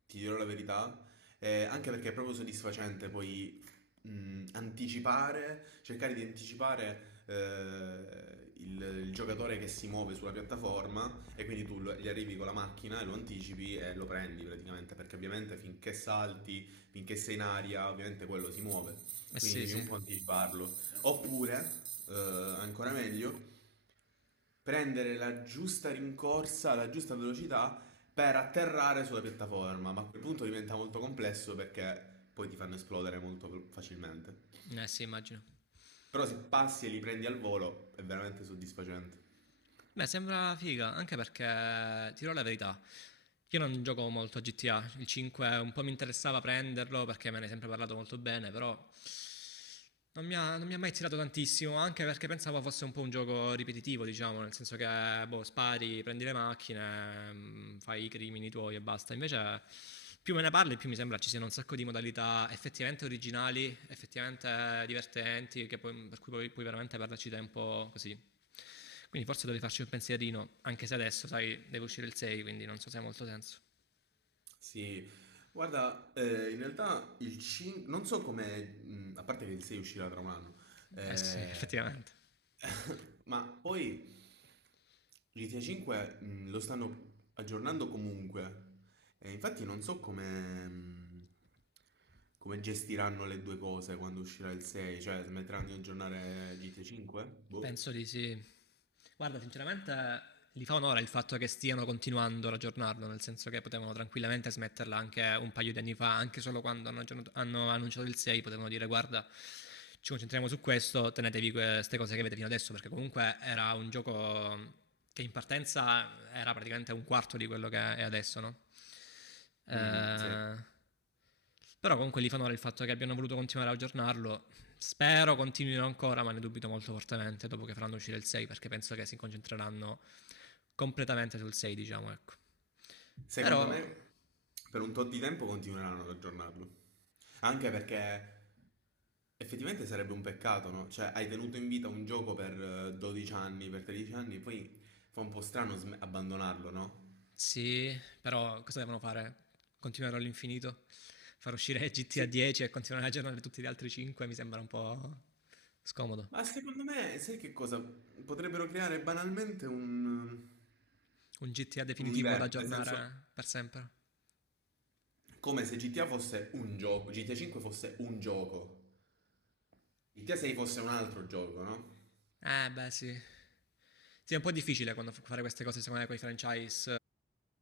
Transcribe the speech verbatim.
Ti dirò la verità, eh, anche perché è proprio soddisfacente poi mh, anticipare, cercare di anticipare eh, il, il giocatore che si muove sulla piattaforma e quindi tu lo- gli arrivi con la macchina e lo anticipi e lo prendi praticamente, perché ovviamente finché salti, finché sei in aria, ovviamente quello si muove, Eh quindi sì, devi un sì. po' anticiparlo. Oppure, eh, ancora meglio, prendere la giusta rincorsa, la giusta velocità per atterrare sulla piattaforma, ma a quel punto diventa molto complesso perché poi ti fanno esplodere molto facilmente. Eh sì, immagino. Però se passi e li prendi al volo è veramente soddisfacente. Beh, sembra figa, anche perché ti dirò la verità. Io non gioco molto a G T A, il cinque un po' mi interessava prenderlo perché me ne hai sempre parlato molto bene, però non mi ha, non mi ha mai tirato tantissimo, anche perché pensavo fosse un po' un gioco ripetitivo, diciamo, nel senso che, boh, spari, prendi le macchine, mm, fai i crimini tuoi e basta. Invece, più me ne parli, più mi sembra ci siano un sacco di modalità effettivamente originali, effettivamente divertenti, che poi- per cui puoi, puoi veramente perderci tempo così. Quindi forse dovevi farci un pensierino, anche se adesso, sai, deve uscire il sei, quindi non so se ha molto senso. Sì, guarda, eh, in realtà il cinque, non so come, a parte che il sei uscirà tra un anno, Eh sì, eh, effettivamente. ma poi G T A cinque mh, lo stanno aggiornando comunque, e infatti non so come, mh, come gestiranno le due cose quando uscirà il sei, cioè smetteranno di aggiornare G T A cinque? Boh. Penso di sì. Guarda, sinceramente gli fa onore il fatto che stiano continuando ad aggiornarlo, nel senso che potevano tranquillamente smetterla anche un paio di anni fa, anche solo quando hanno, aggiornato- hanno annunciato il sei, potevano dire guarda, ci concentriamo su questo, tenetevi queste cose che avete fino adesso, perché comunque era un gioco che in partenza era praticamente un quarto di quello che è adesso, no? Mhm, sì. Eh, Però comunque gli fa onore il fatto che abbiano voluto continuare a aggiornarlo. Spero continuino ancora, ma ne dubito molto fortemente dopo che faranno uscire il sei, perché penso che si concentreranno completamente sul sei, diciamo, ecco. Secondo Però me per un tot di tempo continueranno ad aggiornarlo. Anche perché effettivamente sarebbe un peccato, no? Cioè, hai tenuto in vita un gioco per eh, dodici anni, per tredici anni, poi fa un po' strano sm- abbandonarlo, no? sì, però cosa devono fare? Continuare all'infinito? Far uscire G T A Sì. dieci e continuare a aggiornare tutti gli altri cinque mi sembra un po' scomodo. Ma secondo me, sai che cosa? Potrebbero creare banalmente un, Un G T A un definitivo da universo, nel senso, aggiornare per sempre. come se G T A fosse un gioco, G T A cinque fosse un gioco, G T A sei fosse un altro gioco, no? Eh, beh, sì. Sì, è un po' difficile quando f- fare queste cose, secondo me, con i franchise.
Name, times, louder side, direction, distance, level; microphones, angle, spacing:
voice 1, 0.1-23.7 24.7-34.8 36.1-39.3 39.8-39.9 74.6-81.7 82.6-84.6 85.4-88.9 89.2-91.3 92.4-97.9 119.7-120.4 133.2-133.9 134.6-136.8 137.2-138.4 139.4-147.3 152.1-152.3 156.3-160.6 162.0-163.1 165.3-168.9 170.2-172.1, right 3 dB, 70° right, 1.7 m, -39 dB
sound 1, 8.7-15.2, equal, 10° left, 2.2 m, -56 dB
sound 2, 18.4-23.4, right 10 dB, 30° right, 1.2 m, -44 dB
voice 2, 19.3-19.9 34.6-35.5 35.8-36.0 40.0-43.2 43.5-49.9 50.1-68.2 68.5-73.6 80.9-82.1 97.6-98.5 99.2-114.8 115.2-120.7 121.6-132.4 132.8-133.1 133.4-133.9 147.4-149.3 149.8-155.2 155.9-156.3 161.4-163.9 172.4-173.4 174.0-177.0, left 4 dB, 70° left, 1.5 m, -37 dB
head